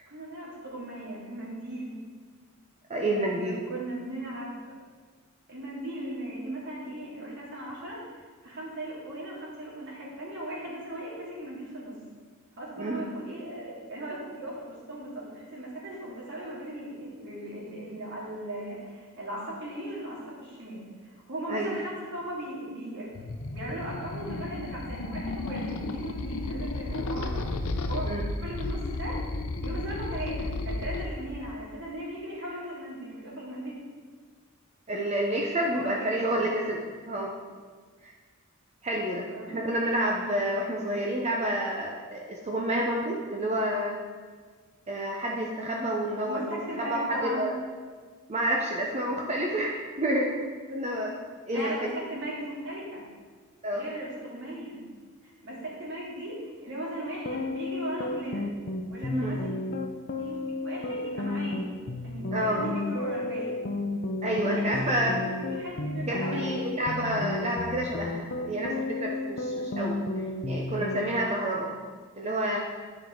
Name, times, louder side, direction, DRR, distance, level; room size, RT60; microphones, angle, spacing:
voice 1, 0.1-2.0 3.0-4.5 5.5-8.0 8.4-12.0 12.6-20.9 21.3-23.1 23.5-27.5 27.9-28.1 28.4-29.2 29.6-33.7 35.6-36.3 39.3-39.6 40.7-41.1 46.3-47.5 51.5-53.0 53.7-54.8 55.2-58.4 58.9-59.5 60.2-61.6 62.0-63.6 64.2-66.5, right 1 dB, 55° right, -6 dB, 2.8 m, -38 dB
voice 2, 2.9-3.7 12.8-13.1 21.5-21.8 28.0-28.3 34.9-37.3 38.0-38.1 38.8-44.0 44.9-47.5 48.3-50.4 50.7-51.9 53.6-53.8 59.1-59.4 62.3-62.6 64.2-65.2 66.1-71.7 72.2-72.6, right 1 dB, 30° right, -1 dB, 0.7 m, -29 dB
sound 1, 23.1-31.0, left 2 dB, 85° left, 0.7 m, -33 dB
sound 2, 57.1-71.2, left 2 dB, 50° left, 0.7 m, -32 dB
10.0 x 5.3 x 4.6 m, 1.5 s
head